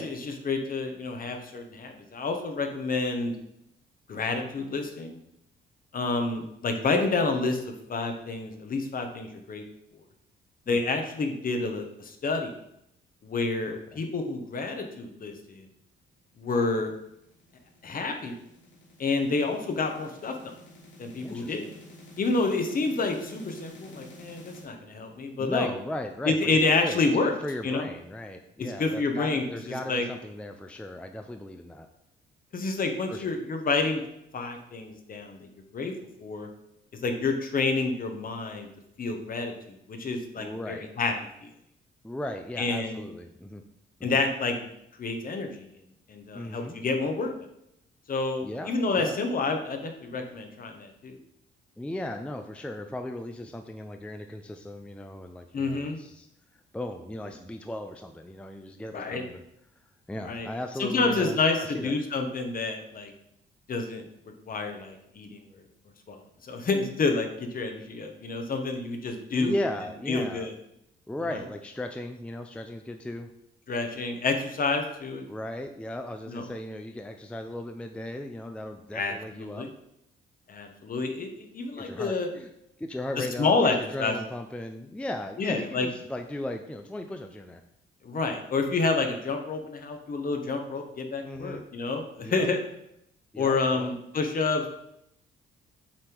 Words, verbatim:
It's just great to, you know, have certain habits. I also recommend gratitude listing. Um, like writing down a list of five things, at least five things you're grateful for. They actually did a, a study where people who gratitude listed were happy, and they also got more stuff done than people who Interesting. didn't. Even though it seems like super simple, like man, that's not gonna help me, but like No, right, it, right. But it it is. actually It's good for works. your You know, brain, right? it's Yeah, good for that's your got brain there's because got it's to be like something there for sure. I definitely believe in that. because it's like For once sure. you're you're writing five things down that you're grateful for, it's like you're training your mind to feel gratitude, which is like a very Right. happy Right. Yeah, feeling, and absolutely. hmm and that like creates energy and, and uh, helps you hmm get more work done. So Yeah, even though that's yeah. simple, I, I definitely recommend trying that too. Yeah, no, for sure. It probably releases something in like your endocrine system, you know, and like, you know, it's Mm-hmm. just boom, you know, like some B twelve or something, you know, you just get up and Right. moving. Yeah, I Right. absolutely Sometimes it's uh, nice to see do that. something that like doesn't require like eating or, or swallowing. So to like get your energy up, you know, something that you could just do Yeah, and feel yeah. good, you Right. know, Like stretching, you know, stretching is good too. stretching, exercise too, Right. Yeah. I was just you gonna know, say, you know, you can exercise a little bit midday, you know, that'll definitely wake you up. absolutely, absolutely. It, it- even Get like your heart the get your heart the rate up, small get your adrenaline exercises, pumping. Yeah, yeah, you yeah, can just like like do like, you know, twenty push-ups here and there. right. Or if you have like a jump rope in the house, do a little jump rope, get back to work, Mm-hmm. you know, Yep. or Yep. Yep. um push ups,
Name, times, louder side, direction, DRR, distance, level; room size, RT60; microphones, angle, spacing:
voice 1, 0.0-3.3 4.1-5.2 5.9-9.6 10.7-12.5 13.2-15.6 16.4-16.9 17.8-18.4 19.0-20.3 21.0-21.6 22.2-25.7 26.2-27.3 27.6-27.9 28.6-30.0 32.5-34.0 34.3-35.4 35.7-35.9 36.2-36.5 37.0-38.7 39.0-41.1 41.4-41.5 42.6-43.0 44.0-44.7 45.0-45.6 46.1-47.3 48.1-51.2 55.5-56.0 58.9-59.2 60.2-60.5 60.8-63.1 63.7-64.0 64.5-65.4 66.1-66.2 66.4-69.5 70.1-70.5 73.7-75.2 76.3-76.4 78.9-79.7 80.5-82.3 83.2-84.2 85.4-85.9 88.0-92.6 93.4-94.7, left 3 dB, 45° left, 5 dB, 1.2 m, -29 dB
sound 1, 16.8-24.6, left 1 dB, 75° left, 1.9 m, -50 dB
voice 2, 21.2-21.7 25.4-31.9 33.1-33.4 40.4-40.9 42.0-43.6 44.0-44.2 46.3-46.8 48.4-49.2 51.8-56.3 56.7-59.4 60.1-61.9 69.3-70.5 71.1-73.3 75.3-79.7 81.8-82.5 82.8-87.6 91.2-91.6 92.2-92.5 93.3-93.9, left 1 dB, 5° left, 6 dB, 0.4 m, -37 dB
7.4 x 3.5 x 4.5 m, 0.78 s
cardioid pair, 90°, 20 cm